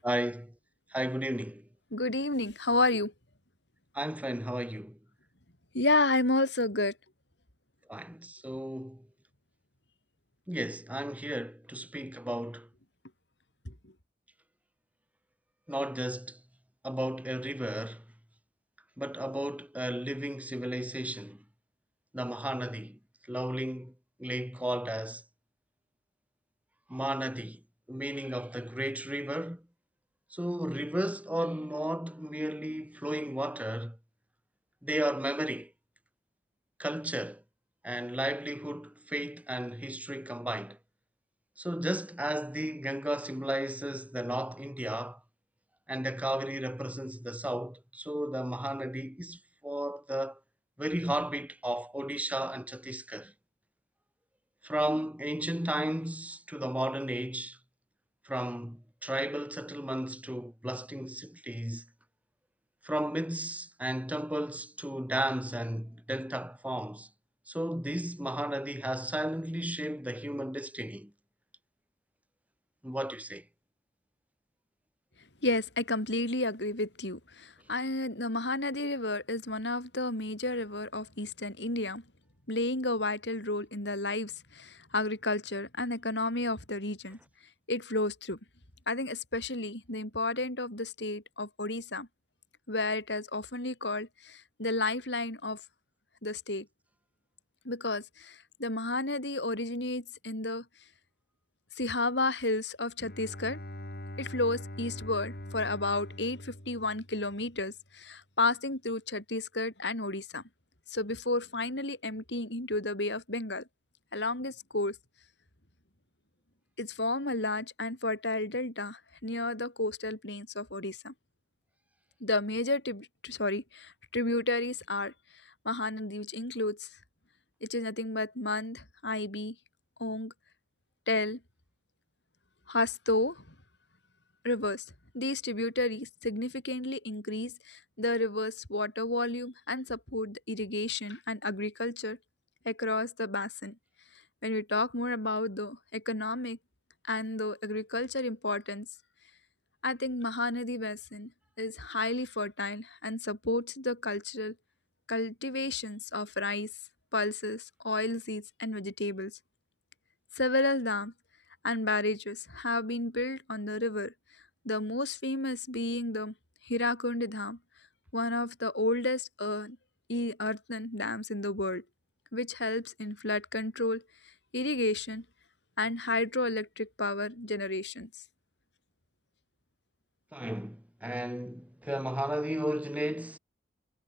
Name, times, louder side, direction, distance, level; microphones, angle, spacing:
voice 1, 0.0-0.5 0.9-1.6 3.9-5.0 7.9-9.0 10.5-12.7 15.7-16.4 16.8-18.0 19.0-21.4 22.1-23.0 23.3-23.9 24.2-25.2 26.9-27.6 27.9-29.6 30.3-34.0 34.8-35.7 36.8-37.4 37.8-40.8 41.6-45.2 45.9-50.4 50.8-53.3 54.6-57.6 58.3-61.8 62.8-67.1 67.5-71.1 72.8-73.4 180.3-183.4, right 1 dB, 10° right, 4.5 m, -34 dB
voice 2, 1.9-3.1 5.7-6.9 13.6-13.7 75.4-82.0 82.5-87.2 87.7-88.4 88.9-92.1 92.7-95.6 96.2-96.7 97.6-100.6 101.8-103.6 104.2-110.4 110.9-113.7 114.1-115.0 116.8-121.1 122.2-125.1 125.6-126.9 127.6-129.5 130.0-130.3 131.1-131.4 132.7-133.4 134.4-134.8 135.1-142.2 142.6-143.8 144.4-146.6 147.1-148.9 149.8-151.3 151.6-154.5 155.1-156.7 157.1-159.3 160.3-161.1 161.6-164.1 164.6-166.3 166.6-167.6 168.1-169.8 170.1-171.8 172.3-174.0 174.5-175.2 175.8-178.1, left 2 dB, 80° left, 7.8 m, -31 dB
Bowed string instrument, 103.0-107.6, left 1 dB, 60° left, 6.7 m, -43 dB
head